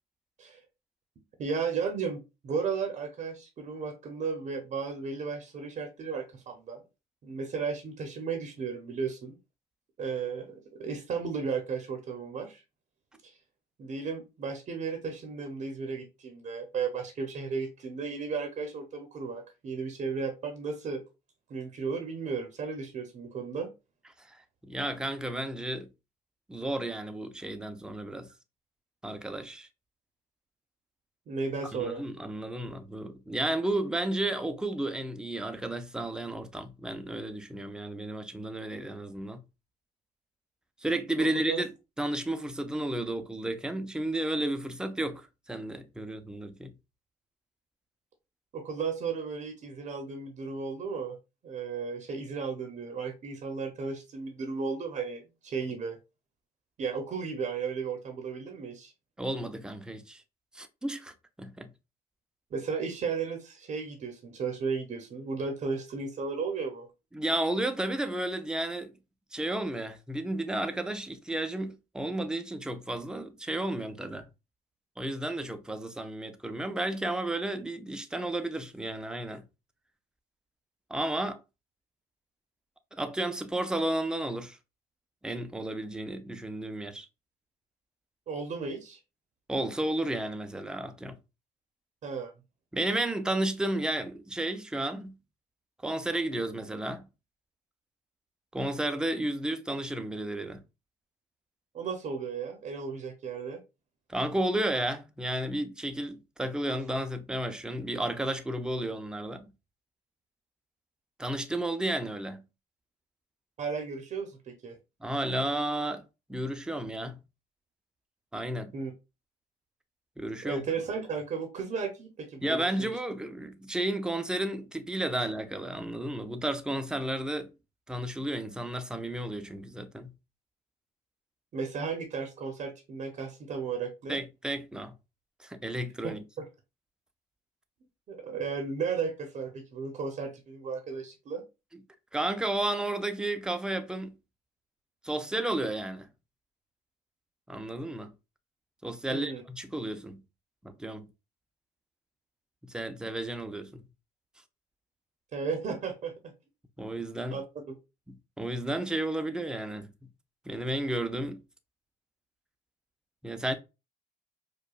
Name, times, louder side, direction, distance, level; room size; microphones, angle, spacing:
voice 1, 1.4-6.8 7.2-9.4 10.0-12.6 13.2-13.4 13.8-21.0 21.5-23.7 31.3-32.0 41.2-41.6 48.5-51.2 51.4-56.0 56.8-58.9 62.5-66.9 88.3-89.0 92.0-92.3 101.7-103.6 113.6-114.8 118.7-118.9 120.4-122.9 125.2-125.3 131.5-134.2 136.0-136.5 138.1-141.4 149.1-149.4 155.3-156.3 157.3-157.4 157.7-157.8, right 5 dB, 45° right, 0.7 m, -34 dB
voice 2, 24.3-25.9 26.5-28.3 29.0-29.7 31.8-39.4 40.8-41.7 42.0-46.7 59.2-60.2 60.5-61.7 67.1-68.9 69.3-74.3 75.0-79.4 80.9-81.4 82.9-84.6 85.2-87.1 89.5-91.2 92.7-95.2 95.8-97.1 98.5-100.6 104.1-109.5 111.2-112.4 115.0-116.0 116.3-117.2 118.3-118.7 120.2-120.6 122.4-127.5 127.9-130.1 134.1-135.0 135.4-136.2 142.1-144.2 145.0-146.1 147.5-148.1 148.8-150.2 150.6-151.1 152.6-153.8 156.8-157.4 158.1-160.1 160.5-161.4 163.2-163.5, right 1 dB, 5° right, 0.4 m, -32 dB
4.9 x 2.2 x 2.3 m
cardioid pair, 110°, 17 cm